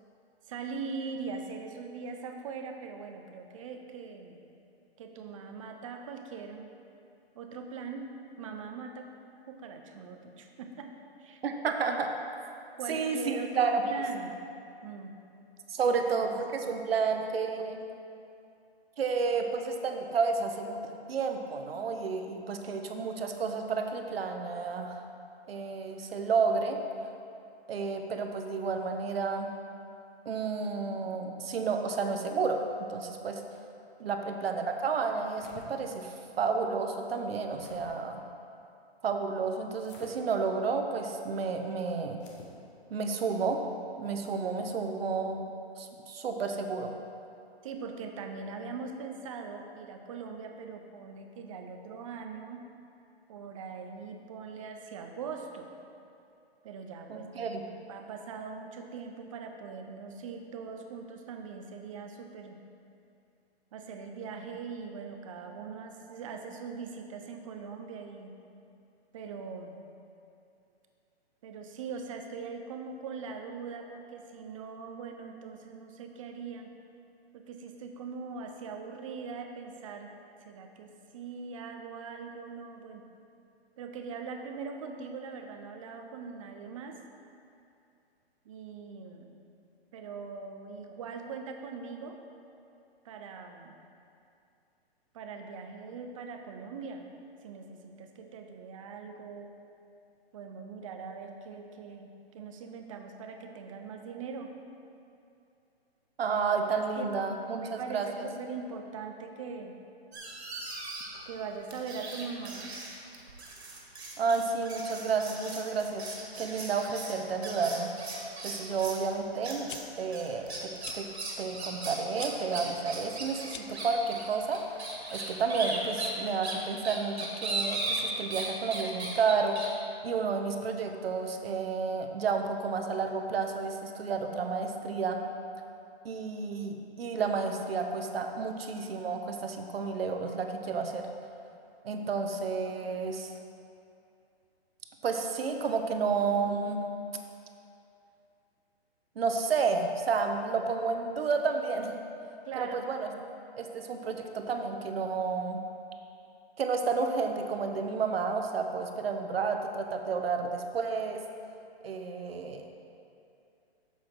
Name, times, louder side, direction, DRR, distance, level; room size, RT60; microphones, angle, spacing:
voice 1, 0.5-4.4 5.0-6.7 7.3-8.1 8.4-9.1 9.5-12.0 12.8-14.4 14.8-15.2 15.8-16.5 34.0-34.2 47.6-52.7 53.3-55.7 56.6-62.6 63.7-68.3 69.1-69.8 71.4-76.7 77.3-80.1 80.4-83.1 83.8-87.0 88.4-89.3 89.9-92.2 93.0-93.8 95.1-97.1 97.4-99.5 100.3-104.5 106.7-109.7 111.2-112.8 152.4-153.0, right 5 dB, 30° right, 5 dB, 0.7 m, -41 dB
voice 2, 11.4-12.1 12.9-13.8 15.7-17.8 19.0-20.8 21.1-25.0 25.5-26.8 27.7-29.5 30.2-32.6 32.9-33.4 34.0-38.2 39.0-42.2 42.9-43.6 44.0-45.4 45.8-46.9 57.1-57.6 106.2-108.3 114.2-116.1 116.4-117.9 118.4-119.7 120.0-121.1 121.4-129.7 130.0-135.2 136.0-141.1 141.8-143.3 145.0-146.8 149.2-152.0 152.6-153.1 153.5-155.6 156.6-161.2 161.8-162.8, right 5 dB, 70° right, 5 dB, 1.0 m, -31 dB
sound 1, 35.1-35.6 37.1-37.9 39.8-40.1 42.1-42.6, left 4 dB, 30° left, 1.2 m, -52 dB
sound 2, 110.1-111.2 111.7-119.1 119.4-119.8 120.1-128.5 128.7-129.7, right 3 dB, 85° right, 2.2 m, -37 dB
sound 3, 119.7-119.8 120.8-121.0 122.1-122.3 123.4-123.8, left 9 dB, 55° left, 0.5 m, -44 dB
8.4 x 7.3 x 4.7 m, 2.6 s
hypercardioid pair, 150°, 32 cm